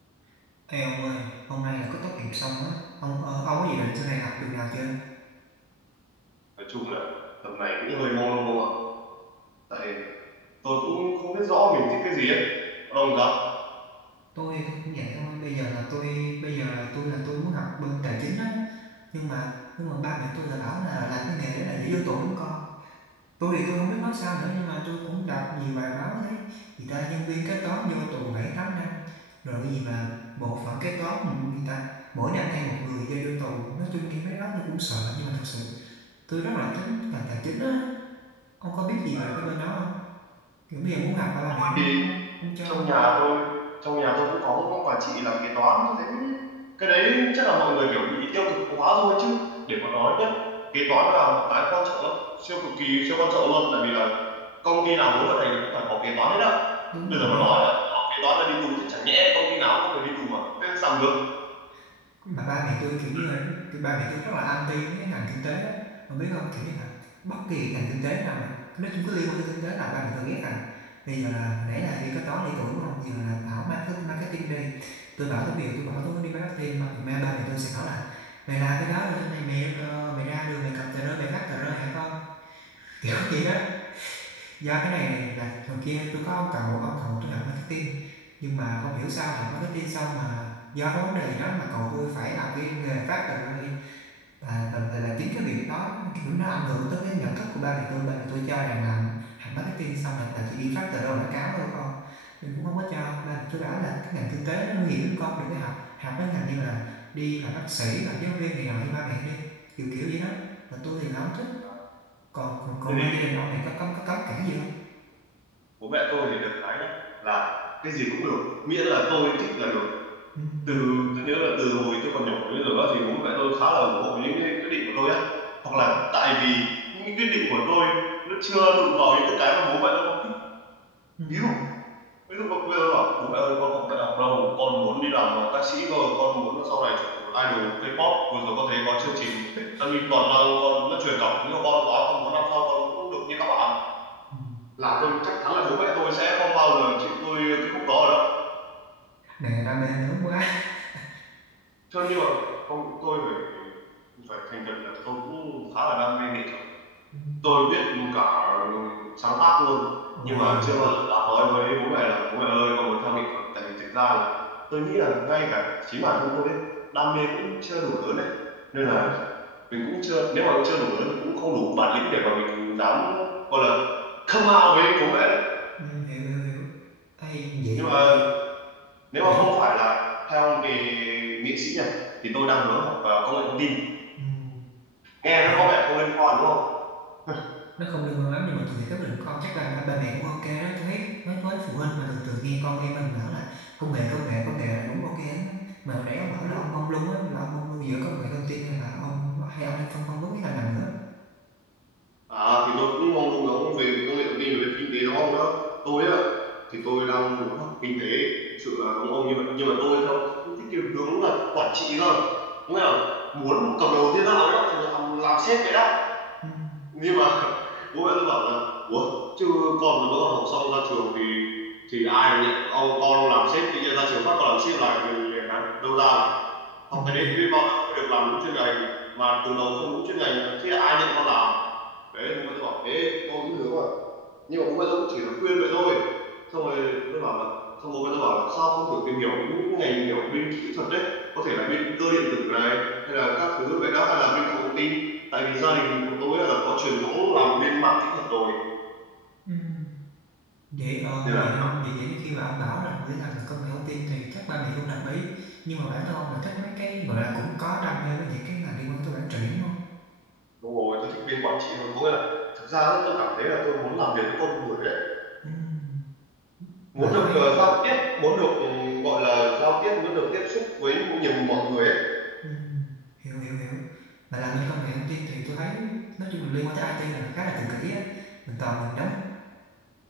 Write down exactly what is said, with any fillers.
Ê ông ơi, hôm nay là có tốt nghiệp xong á, ông ờ, ông có dự định sau này học trường nào chưa? Nói chung là tầm này cũng hơi mông lung không ạ? Tại tôi cũng không biết rõ mình thích cái gì ấy. Còn ông sao? Tôi tôi cũng vậy thôi, bây giờ là tôi bây giờ là tôi là tôi muốn học bên tài chính á, nhưng mà nhưng mà ba mẹ tôi là bảo là làm cái nghề đó là để vô tù lắm con. Tôi thì tôi không biết nói sao nữa, nhưng mà tôi cũng đọc nhiều bài báo thấy người ta nhân viên kế toán vô tù bảy tám năm, rồi cái gì mà bộ phận kế toán người ta mỗi năm thêm một người vô vô tù, nói chung nghe mấy đó tôi cũng sợ, nhưng mà thật sự tôi rất là thích ngành tài chính á. Ông có biết gì về cái bên đó không? Kiểu bây giờ muốn học mà ba mẹ Tôi không thì không, không cho. trong nhà tôi trong nhà tôi cũng có một ông bà chị làm kế toán. Tôi thấy cái đấy chắc là mọi người kiểu bị tiêu cực hóa rồi chứ. Để mà nói nhá, kế toán là một cái quan trọng lắm, siêu cực kỳ siêu quan trọng luôn. Tại vì là công ty nào muốn vận hành cũng phải có kế toán hết á. Đúng Bây giờ mà rồi. nói là học kế toán là đi tù thì chẳng nhẽ công ty nào cũng phải đi tù mà thế sao được? Mà ba mẹ tôi kiểu như là kiểu ba mẹ tôi rất là anti cái ngành kinh tế á. Ông biết không, kiểu như là bất kỳ ngành kinh tế nào nói chung có liên quan đến kinh tế là ba mẹ tôi ghét à. Bây giờ là nãy là đi kế toán đi tuổi đúng không, giờ là bảo marketing marketing đi, tôi bảo tôi biểu tôi bảo tôi đi marketing mà mẹ ba mẹ tôi sẽ hỏi là mày làm cái đó rồi sau này mẹ ờ, mày ra đường mày cầm tờ rơi mày phát tờ rơi hả con, kiểu gì đó. Do cái này là hồi kia tôi có ông cậu ông cậu tôi làm marketing, nhưng mà không hiểu sao học marketing xong mà do cái vấn đề đó mà cậu tôi phải làm cái nghề phát tờ rơi, và là, là, là chính cái việc đó kiểu nó ảnh hưởng tới cái nhận thức của ba mẹ tôi. Ba mẹ tôi cho rằng là học marketing xong là, là chỉ đi phát tờ rơi quảng cáo thôi con, nên cũng không có cho. Ba mẹ tôi bảo là cái ngành kinh tế nó nguy hiểm con, đừng có học học mấy ngành như là đi làm bác sĩ làm giáo viên này nọ như ba mẹ đi, kiểu kiểu vậy đó. Và tôi thì nó không thích. Còn còn, còn Thế bên gia thì đình ông này có có có cấm cản gì không? bố mẹ tôi thì được cái nhá, là cái gì cũng được miễn là tôi thích là được. Ừ. Từ tôi nhớ là từ hồi tôi còn nhỏ đến giờ á, thì bố mẹ tôi khá là ủng hộ những cái quyết định của tôi á. Hoặc là tại vì những cái quyết định của tôi nó chưa đụng vào những cái mà bố mẹ tôi không thích. Ừ. ví dụ ví dụ bây giờ bảo bố mẹ ơi con không đại học đâu, con muốn đi làm ca sĩ cơ, con muốn sau này trở thành idol K-pop. Vừa rồi con thấy có chương trình Tân Minh Toàn năng, con nó truyền cảm hứng cho con quá, con muốn làm sao con cũng được như các bạn, Ừ. là tôi chắc chắn là bố mẹ tôi sẽ không bao giờ chịu tôi cái khúc đó rồi đó. Này đam mê lớn quá. Cho nhưng mà không, tôi phải phải thành thật là tôi cũng khá là đam mê nghệ thuật. Ừ. Tôi biết cả sáng tác luôn, nhưng mà chưa bao Wow. giờ dám nói với bố mẹ là bố mẹ ơi con muốn theo nghệ thuật. Tại vì thực ra là tôi nghĩ là ngay cả chính bản thân tôi đấy, đam mê cũng chưa đủ lớn đấy, nên là mình cũng chưa, nếu mà chưa đủ lớn thì cũng không đủ bản lĩnh để mà mình dám gọi là come out với bố mẹ đấy. Ừ, hiểu hiểu hiểu. Ê, Nhưng vậy mà nếu mà vậy. không phải là theo nghề nghệ sĩ nhỉ, thì tôi đang muốn học ờ, công nghệ thông tin. Ừ. Nghe nó có vẻ không liên quan đúng không? Nó không liên quan lắm, nhưng mà tôi nghĩ các định con chắc là ba mẹ cũng ok đó. Tôi thấy mấy với phụ huynh mà từ từ nghe con nghe mình bảo là công nghệ công nghệ công nghệ là đúng ok đó. Mà hồi nãy ông bảo là ông mông lung á, là ông mông lung giữa công nghệ thông tin hay là ông hay ông đang phân phân đúng cái là nằm nữa. À thì tôi cũng mong muốn giống về công nghệ thông tin về kinh tế đúng không đó. Tôi á thì tôi đang muốn học kinh tế, thực sự là đúng không, nhưng mà nhưng mà tôi theo tôi thích kiểu hướng là quản trị cơ. Nghĩa là muốn cầm đầu thiên hạ ấy đó, thì làm làm sếp cái đó. Ừ. Nhưng mà bố mẹ tôi bảo là ủa chứ con nó mới học xong ra trường thì thì ai mà nhận ông con làm sếp, tự nhiên ra trường phát con làm sếp lại thì liền hả? Đâu ra Ừ. học cái đấy biết bao giờ được làm đúng chuyên ngành, mà từ đầu không đúng chuyên ngành thì ai nhận con làm. Đấy bố mẹ tôi bảo thế con cũng hướng mà, nhưng mà bố mẹ tôi cũng chỉ là khuyên vậy thôi. Xong rồi tôi bảo là xong bố mẹ tôi bảo là sao không thử tìm hiểu những ngành kiểu bên kỹ thuật đấy, có thể là bên cơ điện tử này hay là các thứ vậy đó, hay là bên công nghệ thông tin. Tại vì gia đình của tôi là có truyền thống làm bên mạng kỹ thuật rồi, Ừ. Vậy ờ nên vậy là không vậy, vậy khi mà ông bảo là với ngành công nghệ thông tin thì chắc ba mẹ cũng đồng ý, nhưng mà bản thân ông là thích mấy cái gọi là cũng có đam mê với những cái ngành liên quan tới quản trị đúng không? đúng rồi, tôi thích bên quản trị hơn. Có nghĩa là thực ra tôi cảm thấy là tôi muốn làm việc với con người đấy, Ừ. Và muốn tôi được thấy ờ, giao tiếp, muốn được ừ, gọi là giao tiếp, muốn được tiếp xúc với nhiều mọi người ấy. ừ, hiểu hiểu hiểu. Mà làm bên công nghệ thông tin thì tôi thấy nói chung là liên quan tới i tê là khá là tự kỷ á, mình toàn mình đóng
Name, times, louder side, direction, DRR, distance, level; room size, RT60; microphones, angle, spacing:
voice 1, 0.7-4.9 14.4-18.9 19.1-19.5 19.8-22.9 23.4-36.0 36.3-37.9 38.6-39.9 40.7-42.1 42.4-43.0 56.9-57.5 61.7-61.9 62.2-66.9 67.2-94.1 94.4-109.4 109.8-110.4 110.7-111.5 112.3-114.7 120.3-120.8 125.8-125.9 131.2-131.7 139.1-140.0 144.3-144.6 149.2-151.2 152.0-152.3 157.1-157.5 160.2-160.7 169.0-169.1 175.8-176.7 177.2-178.2 179.2-179.5 184.2-184.7 185.4-185.6 187.8-200.9 216.4-216.8 226.9-227.3 249.5-250.0 250.7-259.8 265.4-266.1 266.6-267.5 272.4-274.0 274.3-279.1, right 3 dB, 90° right, -3 dB, 0.4 m, -30 dB
voice 2, 6.6-7.1 7.4-8.7 9.7-10.1 10.6-12.5 12.9-13.4 39.1-39.2 41.6-42.0 42.7-43.5 43.8-46.4 46.8-49.4 49.7-50.4 50.7-52.1 52.4-54.1 54.6-56.6 57.1-61.2 63.2-63.3 111.6-111.8 112.9-113.2 115.8-116.9 117.2-117.5 117.8-119.9 120.7-125.2 125.6-126.7 126.9-128.0 128.2-130.3 131.3-131.5 132.3-139.4 139.8-143.7 144.8-148.2 151.9-153.7 154.3-156.5 157.4-159.9 160.2-164.3 164.7-166.6 166.9-168.3 168.7-169.2 169.7-173.8 174.3-175.4 177.8-178.2 179.1-181.9 182.2-183.8 185.2-186.6 187.3-187.4 202.3-205.6 205.8-206.3 206.7-212.3 212.7-213.0 213.3-216.0 216.9-221.5 221.9-226.3 226.9-228.9 229.2-231.5 232.1-233.9 234.5-236.0 236.5-237.5 237.8-241.1 241.3-245.0 245.3-248.6 251.2-251.7 260.6-262.3 262.6-265.0 266.9-272.0, right 1 dB, 25° right, -2 dB, 0.4 m, -23 dB
3.3 x 2.1 x 3.1 m, 1.4 s
head